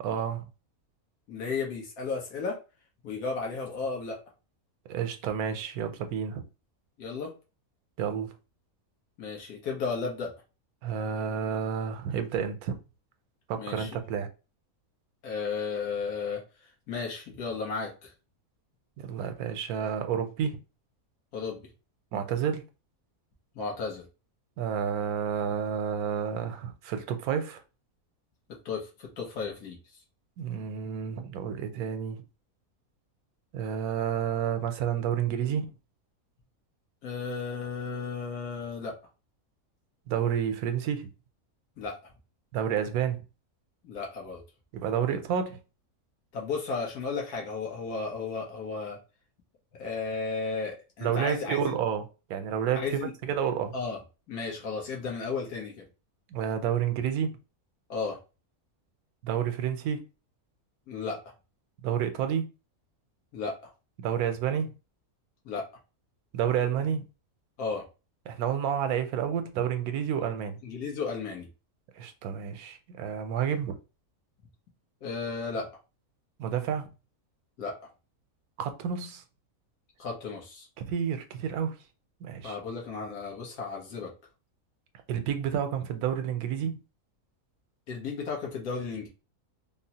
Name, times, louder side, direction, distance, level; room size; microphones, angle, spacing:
voice 1, 0.0-0.4 4.9-6.4 8.0-8.3 10.8-12.8 13.5-14.3 19.0-20.6 22.1-22.6 24.6-27.6 30.4-32.2 33.5-35.7 40.1-41.1 42.5-43.2 44.7-45.6 51.0-53.7 56.3-57.3 59.2-60.0 61.8-62.5 64.0-64.7 66.3-67.0 68.3-70.6 71.9-73.8 76.4-76.9 78.6-79.2 80.9-81.8 82.2-82.6 85.1-86.8, right 8 dB, 85° right, 1.1 m, -30 dB
voice 2, 1.3-2.6 3.0-4.2 7.0-7.3 9.2-10.3 13.6-13.9 15.2-16.4 16.9-18.1 21.3-21.6 23.5-24.0 28.6-29.8 37.0-38.9 41.8-42.1 43.8-44.4 46.3-49.0 49.7-51.7 52.7-53.1 53.7-54.0 54.3-55.8 57.9-58.2 60.9-61.2 63.3-63.5 65.4-65.7 67.6-67.8 70.6-71.5 75.0-75.7 77.6-77.8 80.0-80.7 82.4-84.1 87.9-89.1, left 4 dB, 85° left, 1.5 m, -34 dB
3.7 x 2.0 x 2.7 m
omnidirectional pair, 1.5 m